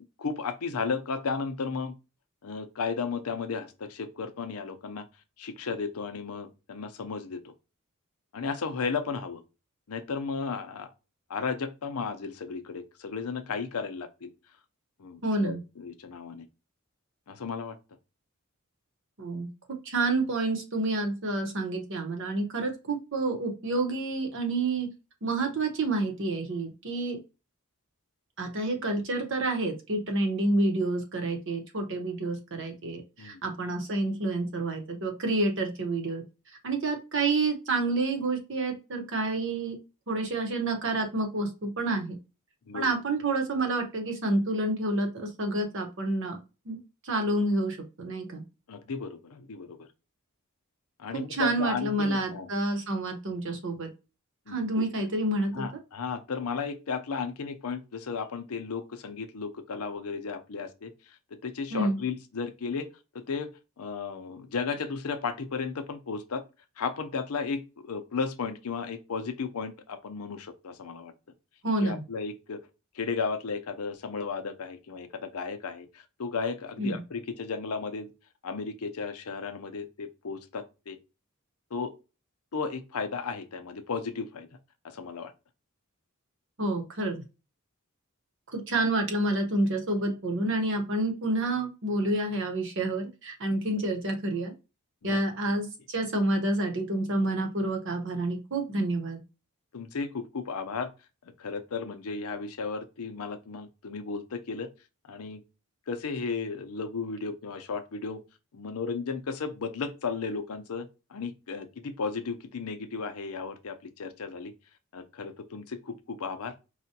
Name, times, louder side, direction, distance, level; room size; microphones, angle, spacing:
voice 1, 0.2-1.9 2.4-5.0 5.4-7.5 8.3-9.4 9.9-10.9 11.3-14.3 15.0-16.5 17.3-17.8 33.2-33.4 42.7-42.9 48.7-49.8 51.0-52.5 54.5-54.8 55.5-60.9 61.4-62.9 63.1-63.5 63.8-66.4 66.8-71.1 71.8-72.6 73.0-75.9 76.2-78.1 78.4-81.0 81.7-81.9 82.5-84.5 84.8-85.3 95.0-95.2 99.7-100.9 101.4-104.7 105.1-105.4 105.9-108.2 108.5-114.5 114.9-116.5, left 5 dB, 80° left, 0.6 m, -34 dB
voice 2, 15.2-15.6 19.2-19.5 19.8-24.9 25.2-27.2 28.4-36.2 36.6-39.8 40.1-42.2 42.7-46.4 46.7-48.4 51.1-53.9 54.5-55.8 61.7-62.0 71.6-72.0 76.8-77.0 86.6-87.2 88.5-94.5 95.0-99.2, right 2 dB, 60° right, 0.9 m, -29 dB
4.8 x 2.2 x 2.8 m
head